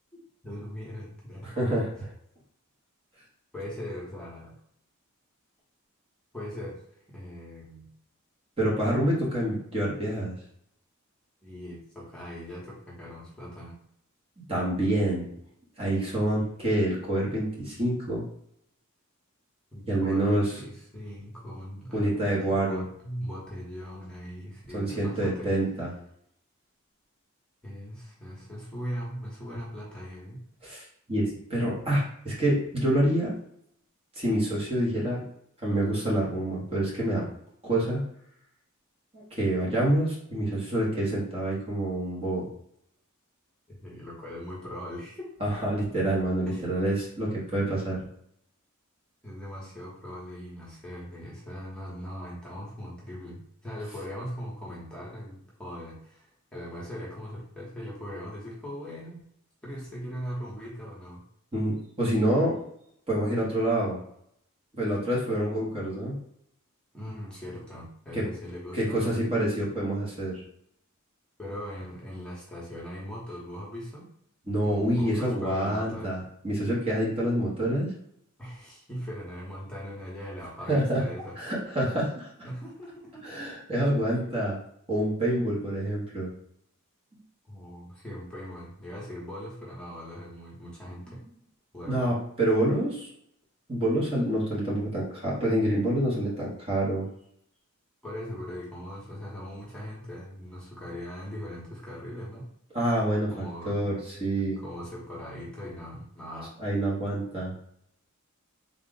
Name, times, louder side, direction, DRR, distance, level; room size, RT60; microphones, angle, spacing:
voice 1, 0.4-1.5 3.5-4.5 6.3-6.8 7.1-7.9 11.4-13.8 19.7-25.5 27.6-30.4 43.7-45.3 46.5-46.6 49.2-59.2 59.6-61.2 66.9-69.2 71.4-74.1 74.6-76.1 78.4-81.4 82.4-83.3 87.5-91.2 91.7-92.1 98.0-102.5 103.3-104.3 104.6-106.5, equal, 5° left, -7 dB, 1.0 m, -40 dB
voice 2, 1.4-2.1 8.6-10.3 14.5-15.2 15.8-18.2 19.9-20.5 21.9-22.8 24.7-25.9 30.6-33.3 34.2-35.2 35.6-37.2 37.6-38.0 39.1-42.5 45.4-48.0 61.5-62.6 63.1-64.0 64.7-66.2 68.1-68.2 68.7-70.4 74.5-76.2 76.4-77.9 80.7-81.0 81.4-82.5 83.2-84.6 84.9-86.3 91.9-93.1 93.7-97.0 102.7-104.6 106.6-107.5, right 1 dB, 25° right, -5 dB, 1.1 m, -27 dB
3.6 x 2.4 x 3.8 m, 0.71 s
head